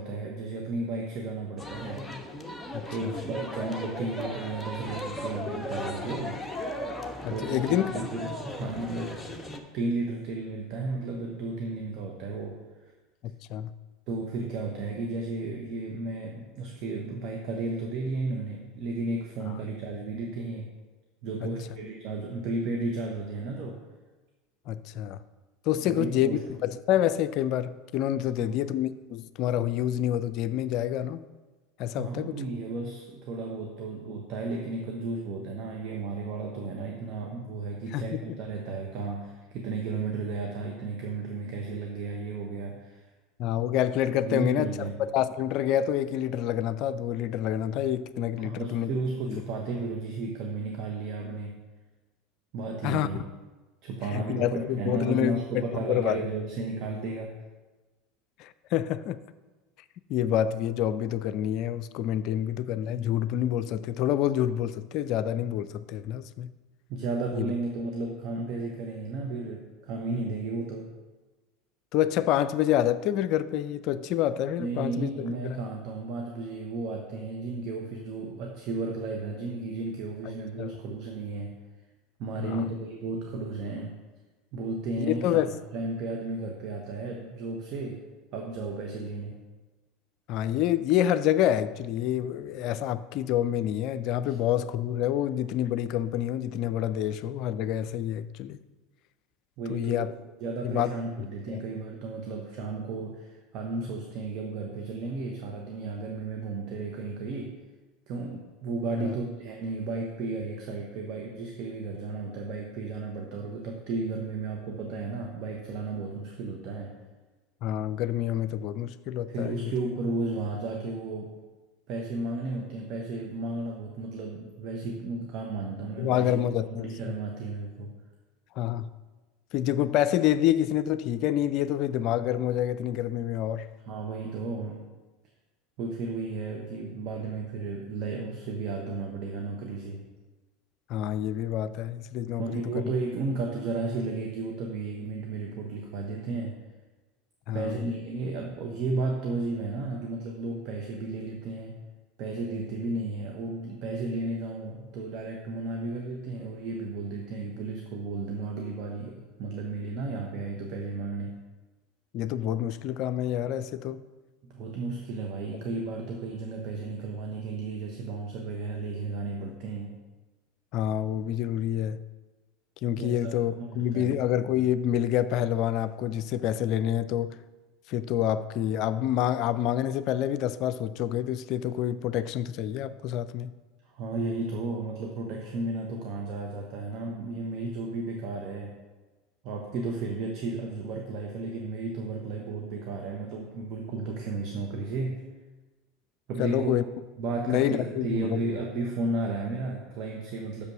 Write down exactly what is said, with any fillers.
है, जैसे अपनी बाइक से जाना पड़ता है तो उस बाइक का बुकिंग एक दिन का तीन लीटर तेल मिलता है, मतलब दो तीन दिन का होता है वो। अच्छा। तो फिर क्या होता है कि जैसे ये मैं उसके बाइक का तेल तो दे दिया इन्होंने, लेकिन एक फ़ोन का रिचार्ज भी देते हैं जो post paid recharge prepaid recharge होते हैं ना जो। अच्छा, तो उससे कुछ जेब में बचता है वैसे कई बार कि उन्होंने तो दे दिया, तुमने तुम्हारा यूज़ नहीं हुआ तो जेब में जाएगा ना, ऐसा हाँ होता है कुछ? ये बस थोड़ा बहुत तो होता है, लेकिन एक कंजूस बहुत है ना ये हमारे वाला, तो है ना इतना वो है कि चेक होता रहता है कहाँ कितने किलोमीटर गया था, इतने किलोमीटर में कैसे लग गया, ये हो गया। हाँ, वो कैलकुलेट करते होंगे यूज़ ना। अच्छा, करते हैं। पचास किलोमीटर गया तो एक ही लीटर लगना था, दो लीटर लगना था, एक कितना हाँ लीटर बस तुमने। फिर उसको छुपाते भी हो, जिस व्हीकल में निकाल लिया आपने, बात ये है। हाँ, छुपाना भी या तो फिर परफेक्ट है ना, बोतल वरना में उसको पता पेट्रोल लग भरवा जाएगा, जब से निकाल देगा। दे। ये बात भी है, जॉब भी तो करनी है, उसको मेंटेन भी तो करना है, झूठ भी नहीं बोल सकते, थोड़ा बहुत झूठ बोल सकते हैं, ज़्यादा नहीं बोल सकते ना उसमें। ज़्यादा ये भी। बोलेंगे तो मतलब काम कैसे करेंगे ना, फिर काम ही नहीं देंगे वो तो। तो अच्छा, पाँच बजे आ जाते हो फिर घर पे, ये तो अच्छी बात है, फिर पाँच बजे नहीं, तक मैं घर। कहाँ आता हूँ पाँच बजे, वो आते हैं जिनके ऑफिस जो अच्छी वर्क लाइफ है जिनकी, जिनके ऑफिस में अच्छा। बॉस खड़ूस नहीं है। हमारे में तो हाँ, भाई बहुत खड़ूस हैं, बोलते ये हैं तो शाम वैसे। टाइम पे आदमी घर पे आता है जॉब से, अब जाओ पैसे लेने। हाँ, ये ये हर जगह है एक्चुअली, ये ऐसा आपकी जॉब में नहीं है, जहाँ पे बॉस खड़ूस है, वो जितनी बड़ी कंपनी हो, जितने बड़ा देश हो, हर जगह ऐसा ही है एक्चुअली। वही तो तो, ये आप ज़्यादा ये बात। परेशान कर देते हैं कई बार तो, मतलब शाम को हम सोचते हैं कि अब घर पे चलेंगे, सारा दिन यहाँ गर्मी में घूमते रहे कहीं कहीं, क्यों, वो गाड़ी तो हाँ, है नहीं, बाइक पे ही हर एक साइड पे बाइक, जिसके भी घर जाना होता है बाइक पे ही जाना पड़ता है, और तपती हुई गर्मी में आपको पता है ना बाइक चलाना बहुत मुश्किल होता है। हाँ, गर्मियों में तो बहुत मुश्किल होता फिर है ये उसके तो। ऊपर रोज वहाँ जाके वो पैसे मांगने होते हैं, पैसे मांगना बहुत मतलब वैसे ही काम मानता हूँ मैं, वहाँ पैसे गर्म हो जाते हैं बड़ी उससे। शर्म आती है मेरे को। हाँ, फिर जो कोई पैसे दे दिए किसी ने तो ठीक है, नहीं दिए तो फिर दिमाग गर्म हो जाएगा इतनी गर्मी में और। हाँ वही तो, कोई फिर वही है कि बाद में फिर लय उससे भी हाथ धोना पड़ेगा नौकरी से। हाँ, ये भी बात है, इसलिए नौकरी क्योंकि तो वो तो एक करनी। उनका तो जरा सी लगे कि वो तभी एक मिनट में रिपोर्ट लिखवा देते हैं, पैसे हाँ, नहीं लेंगे। अब और ये बात तो अजीब है ना कि मतलब लोग पैसे भी ले लेते हैं, पैसे देते भी नहीं है, वो पैसे लेने जाऊँ तो डायरेक्ट मना भी कर देते हैं, और ये भी बोल देते हैं कि पुलिस को बोल दूंगा अगली बार ये मतलब मिली ना यहाँ पे आई तो पैसे मांगने। ये तो बहुत मुश्किल काम है यार ऐसे तो। बहुत मुश्किल है भाई, कई बार तो कई जगह पैसे निकलवाने के लिए जैसे बाउंसर वगैरह लेके जाने पड़ते हैं। हाँ, वो भी जरूरी है, क्योंकि ये पैसा तो लगना कोई पड़ता भी है। अगर कोई मिल गया पहलवान आपको जिससे पैसे लेने हैं, तो फिर तो आपकी आप मांग आप मांगने से पहले भी दस बार सोचोगे, तो इसलिए तो कोई प्रोटेक्शन तो चाहिए आपको साथ में। हाँ यही तो, मतलब प्रोटेक्शन बिना तो कहाँ जाया जाता है ना, ये मेरी जो भी बेकार है। आपकी तो फिर भी अच्छी वर्क लाइफ है, लेकिन मेरी तो वर्क लाइफ बहुत बेकार है, मैं तो बिल्कुल दुखी हूँ इस नौकरी से। अभी चलो, वो कोई बात नई करते करते ही नौकरी। अभी अभी फ़ोन आ रहा है मेरा क्लाइंट से, मतलब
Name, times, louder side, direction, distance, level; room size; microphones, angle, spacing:
voice 1, 0.0-2.1 2.9-6.4 7.3-9.2 9.5-12.6 14.1-20.7 21.2-23.8 25.8-26.4 28.4-28.6 31.9-43.0 44.3-45.0 48.4-51.6 52.5-53.2 53.8-57.4 66.9-70.9 74.6-81.6 82.2-84.0 84.5-85.4 85.7-88.0 88.3-89.4 94.2-94.3 99.6-100.0 100.4-107.6 108.1-116.9 119.3-121.4 121.9-126.4 126.7-128.0 133.9-134.9 135.8-140.0 142.4-146.6 147.5-151.8 152.2-161.4 164.4-170.0 173.0-174.2 183.8-188.8 189.4-195.2 196.3-196.8 197.2-200.7, right 3 dB, 55° right, 1.0 m, -33 dB
sound 1, 1.6-9.6, left 1 dB, 10° left, 1.0 m, -37 dB
voice 2, 2.7-3.2 7.2-7.8 13.2-13.7 24.7-25.2 25.7-26.3 26.6-31.2 31.8-32.4 37.9-38.2 43.4-48.9 49.3-49.4 52.8-53.1 54.1-55.4 55.9-56.2 58.4-59.2 60.1-66.5 67.3-67.5 71.9-75.3 80.3-80.7 82.4-82.7 85.0-85.5 90.3-98.6 99.7-100.1 100.6-101.6 109.0-109.2 117.6-119.7 126.0-126.9 128.6-128.9 129.5-133.7 140.9-142.9 147.5-147.8 162.1-164.0 170.7-172.0 172.8-177.4 177.9-183.5 196.4-196.8 197.5-198.4, left 11 dB, 55° left, 0.4 m, -27 dB
6.7 x 5.3 x 6.1 m
hypercardioid pair, 75°, 0 cm